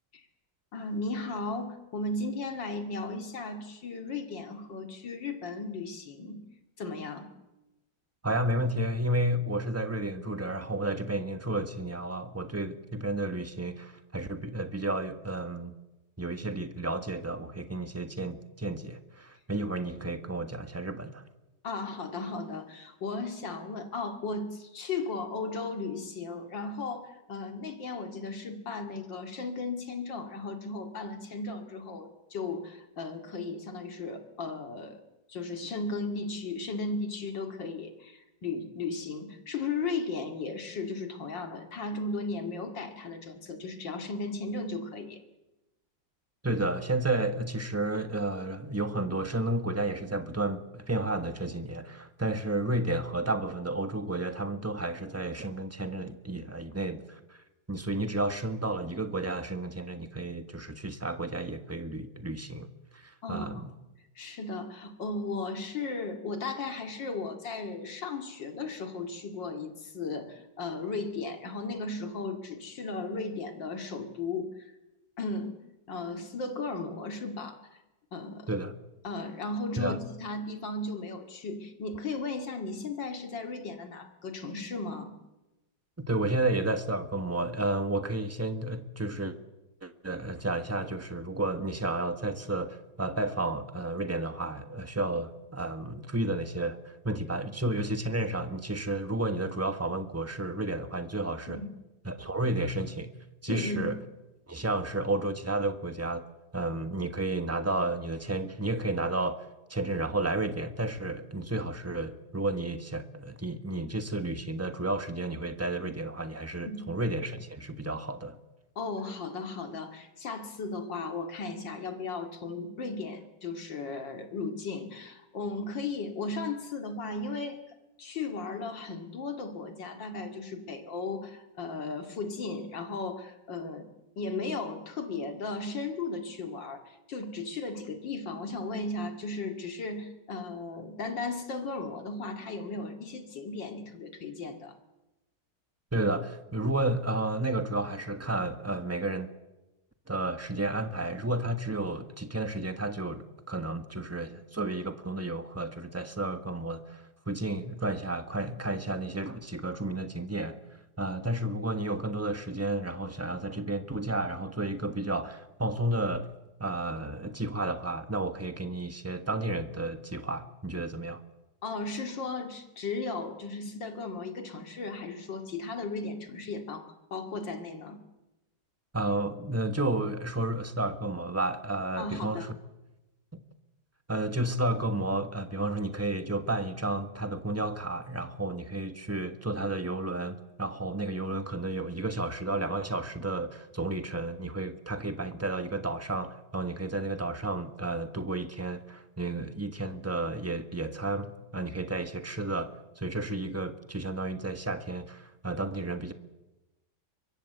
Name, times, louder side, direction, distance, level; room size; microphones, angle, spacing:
voice 1, 0.7-6.4 6.8-7.3 21.6-35.0 35.3-45.2 63.2-63.8 64.2-74.7 75.2-75.6 75.9-77.6 78.1-78.5 79.0-85.2 101.5-101.7 103.5-104.0 116.6-116.9 118.8-127.6 128.0-133.9 134.2-144.7 171.6-178.0 182.0-182.5, left 3 dB, 80° left, 3.0 m, -36 dB
voice 2, 8.2-15.7 16.2-21.2 46.4-57.4 57.7-62.7 62.9-63.7 78.5-78.7 79.8-80.0 86.0-89.4 89.8-101.6 102.0-103.1 103.4-104.0 104.5-106.2 106.5-118.4 145.9-149.3 150.1-160.6 161.0-166.3 166.6-171.2 178.9-182.5 184.1-206.1, right 2 dB, 10° right, 1.1 m, -32 dB
23.5 x 23.0 x 8.0 m
omnidirectional pair, 2.0 m